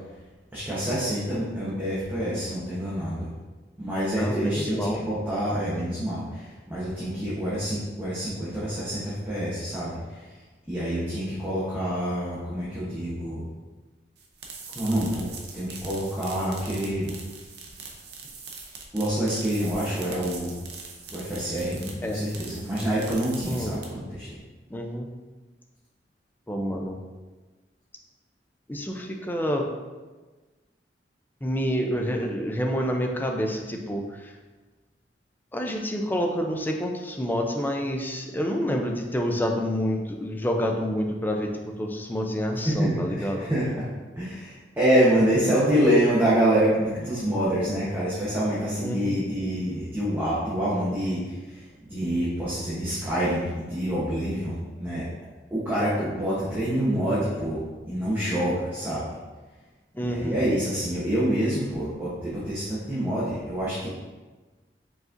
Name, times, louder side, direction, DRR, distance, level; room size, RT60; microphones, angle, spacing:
voice 1, 0.5-3.3 3.8-10.4 10.7-13.4 14.7-17.1 18.9-20.6 21.1-24.3 42.6-43.9 44.2-55.1 55.5-59.1 60.1-63.9, equal, 10° right, -10 dB, 1.0 m, -26 dB
voice 2, 4.2-5.0 22.0-22.2 23.5-23.7 24.7-25.1 26.5-27.0 28.7-29.6 31.4-34.3 35.5-41.5 41.8-43.4 48.8-49.2 60.0-60.4, equal, 10° left, 2 dB, 0.4 m, -28 dB
sound 1, 14.2-24.1, right 4 dB, 65° right, 0.7 m, -42 dB
4.9 x 4.0 x 2.6 m, 1.3 s
head